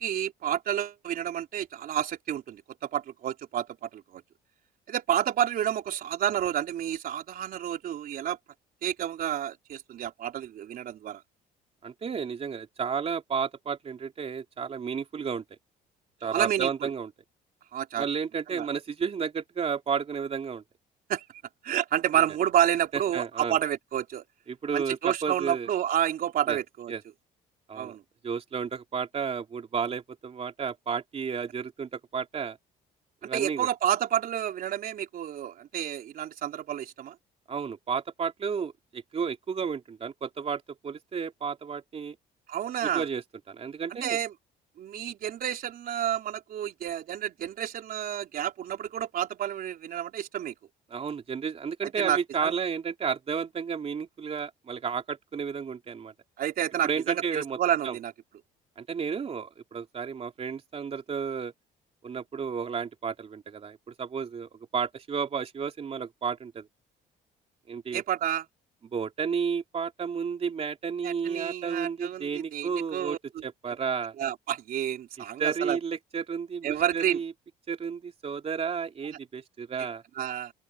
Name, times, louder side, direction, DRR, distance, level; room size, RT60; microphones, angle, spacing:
voice 1, 0.0-2.6 2.9-4.2 4.9-8.4 8.8-11.2 16.3-16.9 17.7-18.1 18.5-18.7 21.1-21.3 21.6-24.2 24.7-26.9 27.7-28.0 33.3-37.1 42.5-43.1 44.0-44.3 44.8-50.5 52.0-52.5 56.4-58.1 67.9-68.4 71.0-73.2 74.2-75.8 76.6-77.2 80.2-80.5, right 10 dB, 60° right, 3.7 m, -29 dB
voice 2, 11.8-15.4 16.2-17.1 18.0-20.6 22.9-23.6 24.5-25.7 26.5-26.6 26.9-27.0 27.7-28.0 28.2-32.6 33.2-33.7 37.5-42.1 42.9-44.2 50.9-56.1 56.8-57.6 57.8-57.9 58.8-61.5 62.0-66.6 67.7-68.0 68.9-73.2 73.4-74.1 75.4-77.3 77.7-80.0, right 6 dB, 35° right, 3.4 m, -32 dB
open air
cardioid pair, 110°, 17 cm